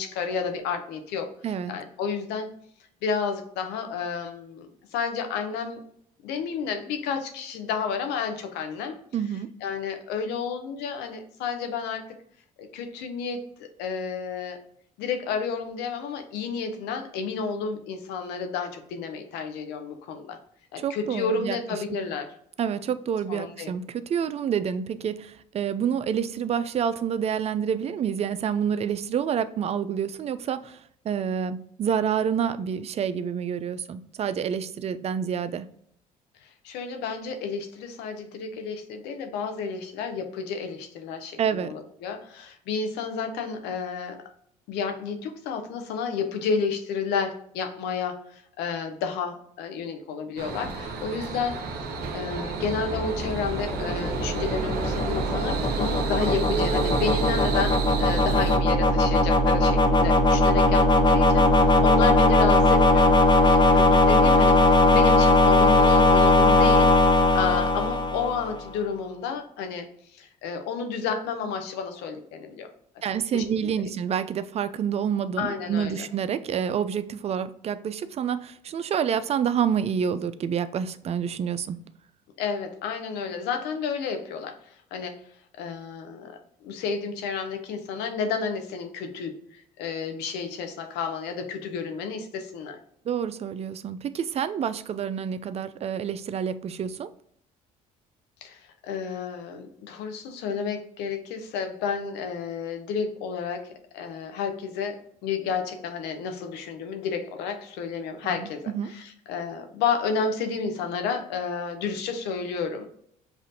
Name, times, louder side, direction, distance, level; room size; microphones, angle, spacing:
voice 1, 0.0-1.3 1.7-2.5 3.0-4.7 4.9-5.8 6.2-9.0 9.6-12.1 12.7-14.6 15.0-20.4 20.7-22.3 23.3-23.7 36.4-44.2 44.7-51.6 51.9-66.9 67.3-69.9 70.1-72.7 73.3-73.4 75.4-76.1 82.4-85.1 85.6-86.4 86.6-92.8 98.4-113.0, left 5 dB, 85° left, 0.7 m, -31 dB
voice 2, 9.1-9.5 20.8-21.6 22.6-30.8 31.0-35.7 41.4-41.7 73.0-81.8 93.1-97.1 108.4-108.9, right 8 dB, 40° right, 0.4 m, -28 dB
sound 1, 50.4-58.6, right 4 dB, 70° right, 0.8 m, -30 dB
sound 2, 52.5-68.6, left 2 dB, 25° left, 0.6 m, -19 dB
5.6 x 2.5 x 2.7 m
supercardioid pair, 75°, 17 cm